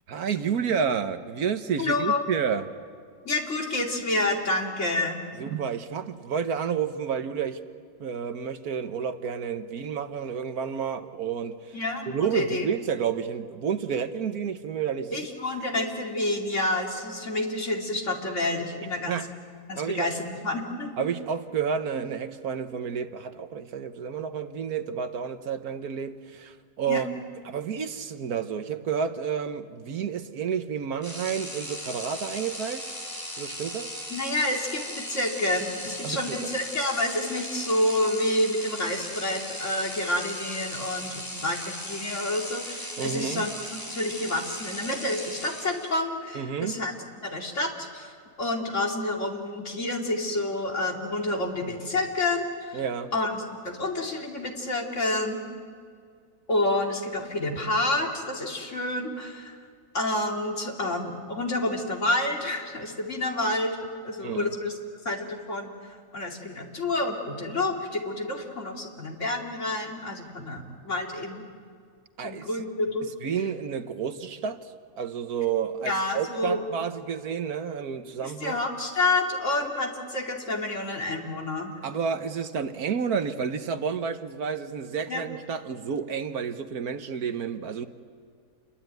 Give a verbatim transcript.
Hi Julia, wie grüß dich, wie geht's Hallo, dir? ja gut geht's mir, danke. Super, ich hab, wollte anrufen, weil Julia, ich äh, möchte den Urlaub gerne in Wien machen irgendwann mal. Und du, Ja, gute lo- du lebst Idee. ja, glaube ich, in, wohnst du direkt in Wien? Ich bin mir da nicht sicher. Ich wohne direkt in Wien, ja, es ist für mich die schönste Stadt der Welt. Ich bin da Ja, ganz, ganz habe ich, begeistert davon. habe ich oft gehört, eine, eine Ex-Freundin von mir lebt, hat auch, ich weiß nicht, ob sie immer noch in Wien lebt, aber hat da auch eine Zeit lang gelebt. Ja, Und, aber wie ist es denn da so? Ich habe gehört, ähm, Wien ist ähnlich wie Mannheim in so Quadrate eingeteilt. So, stimmt das? naja, es gibt Bezirke. Es gibt Ach, schon bitte. Bezirke, aber es ist nicht so wie mit dem Reißbrett äh, gerade gehen und Marktlinie oder so. Es ist schon Mhm. natürlich gewachsen. In der Mitte ist das Stadtzentrum, das Mhm. heißt innere Stadt. Und draußen herum gliedern sich so äh, rundherum die Bezirke. Ja. Und es gibt ganz unterschiedliche Bezirke. Und es gibt auch viele Parks, das ist schön. Und ähm, rundherum ist der Wald, da ist der Wiener Wald, also, oder Mhm. zumindest eine Seite davon. Und da ist viel Natur und gute Luft. Die gute Luft kommt auch so von den Bergen rein, also von dem Wald eben, Ah, vom Ist, ist Grünviertel. Wien eine große Stadt? Also so als Ja, Hauptstadt so quasi gesehen, ne, im ist die Zusammenhang? Hauptstadt und hat so circa zwei Millionen Einwohner. Aber ist es dann eng oder nicht? Weil Lissabon beispielsweise ist eine sehr Ja. kleine Stadt und so eng, weil hier so viele Menschen leben. Im, also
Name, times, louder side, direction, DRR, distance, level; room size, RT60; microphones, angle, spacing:
voice 1, 0.1-2.7 5.3-7.6 8.0-11.8 12.1-15.3 19.1-19.3 19.8-20.1 21.0-27.1 27.4-32.9 33.4-34.0 36.0-36.5 43.0-43.4 46.3-46.8 52.7-53.1 64.2-64.5 72.2-72.4 73.2-78.6 81.8-87.9, right 7 dB, 70° right, 10 dB, 1.5 m, -30 dB
voice 2, 1.8-2.2 3.2-5.2 11.7-12.7 15.1-19.2 19.7-21.1 26.9-27.0 34.1-46.9 47.2-52.8 53.1-55.4 56.5-59.6 59.9-63.8 64.0-64.7 65.0-71.4 72.2-73.1 75.8-76.6 78.2-81.7 85.1-85.2, left 2 dB, 45° left, 1 dB, 3.2 m, -29 dB
sound 1, 31.0-46.1, equal, 10° left, 3.8 m, -37 dB
28.5 x 22.0 x 9.2 m, 2.1 s
omnidirectional pair, 1.7 m